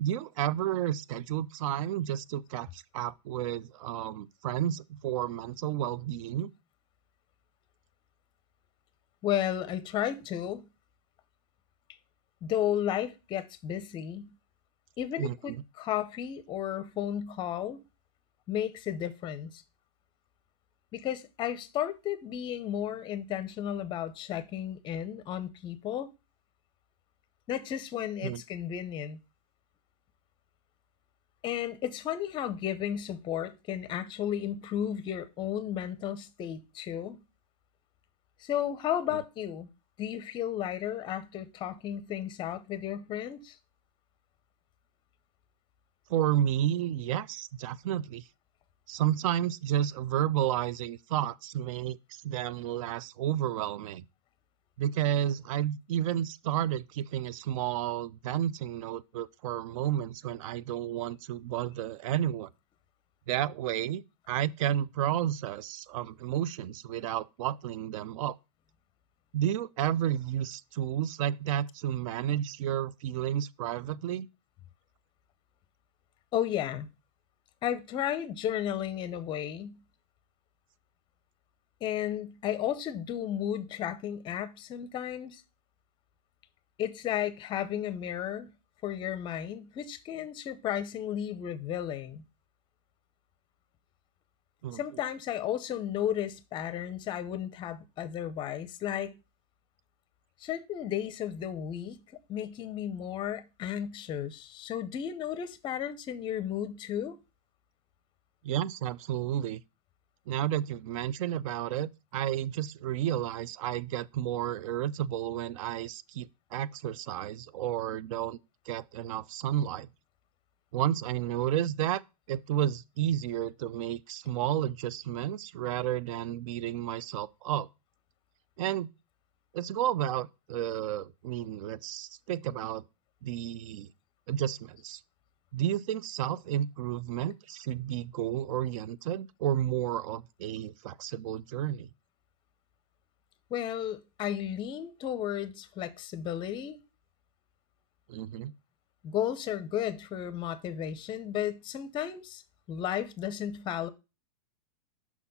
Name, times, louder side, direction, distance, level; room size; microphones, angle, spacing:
voice 1, 0.0-6.5 15.2-15.6 28.2-28.4 46.1-48.2 48.9-54.0 54.8-62.5 63.3-68.4 69.3-74.3 94.6-94.8 108.4-109.6 110.3-118.4 118.7-119.9 120.7-122.0 122.3-127.7 128.6-128.9 129.5-132.8 133.2-133.9 134.3-135.0 135.5-141.9 148.1-148.5, right 11 dB, 55° right, 0.4 m, -31 dB
voice 2, 9.2-10.7 12.4-14.3 15.0-17.8 18.5-19.6 20.9-26.1 27.5-29.2 31.4-37.2 38.4-39.7 40.0-43.6 76.3-76.9 77.6-79.8 81.8-85.4 86.8-88.5 88.8-92.2 94.7-99.1 100.4-102.0 102.3-107.2 143.5-146.8 149.0-152.4 152.7-153.9, left 10 dB, 25° left, 0.6 m, -33 dB
5.9 x 4.2 x 5.5 m
hypercardioid pair, 135°, 21 cm